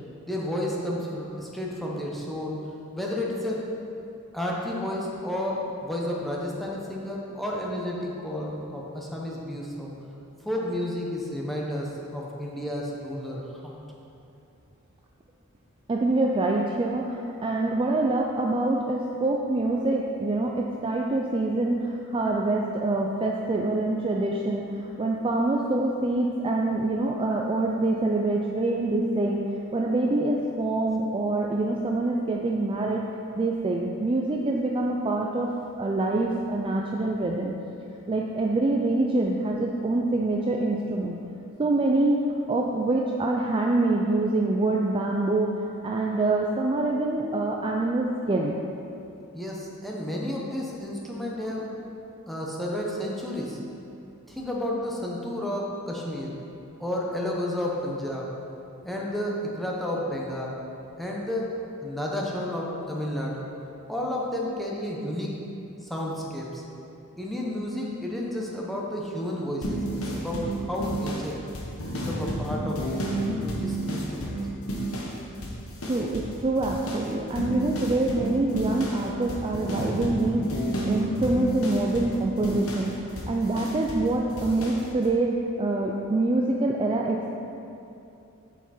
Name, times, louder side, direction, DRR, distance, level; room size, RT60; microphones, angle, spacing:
voice 1, 0.3-2.6 2.9-3.7 4.3-9.9 10.4-13.8 49.3-51.7 52.3-53.6 54.3-56.4 56.8-58.4 58.8-60.6 61.0-61.5 61.8-63.5 63.9-65.4 65.9-66.6 67.2-71.4 71.9-74.4, left 1 dB, ahead, -4 dB, 0.9 m, -31 dB
voice 2, 15.9-29.4 29.7-33.0 33.4-35.5 35.8-37.5 38.1-41.2 41.6-42.2 42.5-45.5 45.8-48.6 75.8-80.6 80.9-87.3, right 2 dB, 25° right, -1 dB, 0.4 m, -25 dB
sound 1, 69.6-75.2 75.4-76.4 76.6-84.1 84.4-84.8, right 1 dB, 75° left, 1.1 m, -31 dB
7.2 x 5.9 x 4.2 m, 2.7 s
head